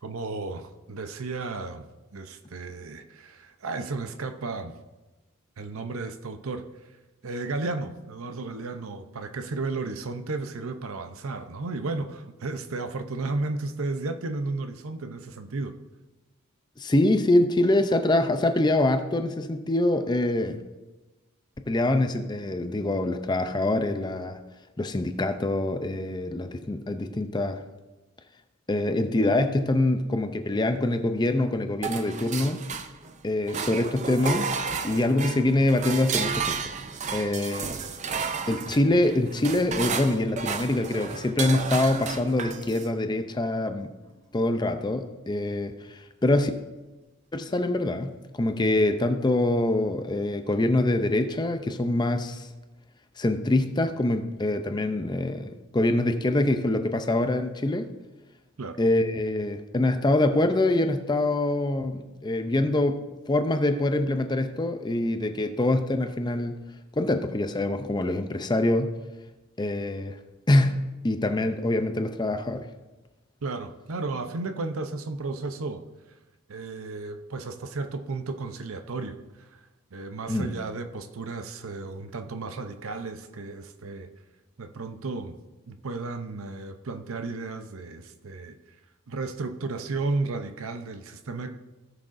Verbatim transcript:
Como decía, este, ay, se me escapa el nombre de este autor, Eh, Galeano, Eduardo Galeano, ¿para qué sirve el horizonte? Pues sirve para avanzar, ¿no? Y bueno, este, afortunadamente ustedes ya tienen un horizonte en ese sentido. Sí, sí, en Chile se ha trabajado, se ha peleado harto en ese sentido. Eh, peleaban, ese- eh, digo, los trabajadores, la- los sindicatos, eh, las distin- las distintas eh, entidades que están como que pelean con el gobierno, con el gobierno de turno, eh, sobre estos temas y algo que se viene debatiendo hace mucho tiempo. Eh, en Chile, en Chile, eh, bueno, y en Latinoamérica creo que siempre hemos estado pasando de izquierda a derecha mm, todo el rato, eh, pero así universal en verdad, como que tanto eh, gobiernos de derecha que son más centristas, como eh, también eh, gobiernos de izquierda, que es lo que pasa ahora en Chile, Claro. eh, han estado de acuerdo y han estado eh, viendo formas de poder implementar esto y de que todos estén al final contentos, pues ya sabemos como los empresarios eh, y también obviamente los trabajadores. Claro, claro, a fin de cuentas es un proceso, eh, pues hasta cierto punto conciliatorio, eh, más allá de Mm. posturas eh, un tanto más radicales que este, de pronto puedan eh, plantear ideas de este, reestructuración radical del sistema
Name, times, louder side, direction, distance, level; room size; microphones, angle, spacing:
voice 1, 0.0-1.8 2.1-4.7 5.6-6.7 7.2-15.8 58.6-58.8 73.4-75.8 76.5-79.6 79.9-84.1 84.6-85.4 85.7-88.6 89.1-91.5, right 3 dB, 70° right, 0.6 m, -33 dB
voice 2, 16.8-20.6 21.7-24.4 24.8-27.6 28.7-32.6 33.2-34.5 34.8-36.7 37.1-37.7 38.5-43.9 44.3-46.5 47.3-48.1 48.4-52.5 53.2-57.9 58.8-66.6 67.0-69.0 69.6-70.2 70.5-72.7 80.3-80.5, left 1 dB, 20° left, 0.5 m, -25 dB
sound 1, 31.8-33.2 33.5-42.9, right 5 dB, 35° right, 0.5 m, -32 dB
17.5 x 6.3 x 2.6 m
head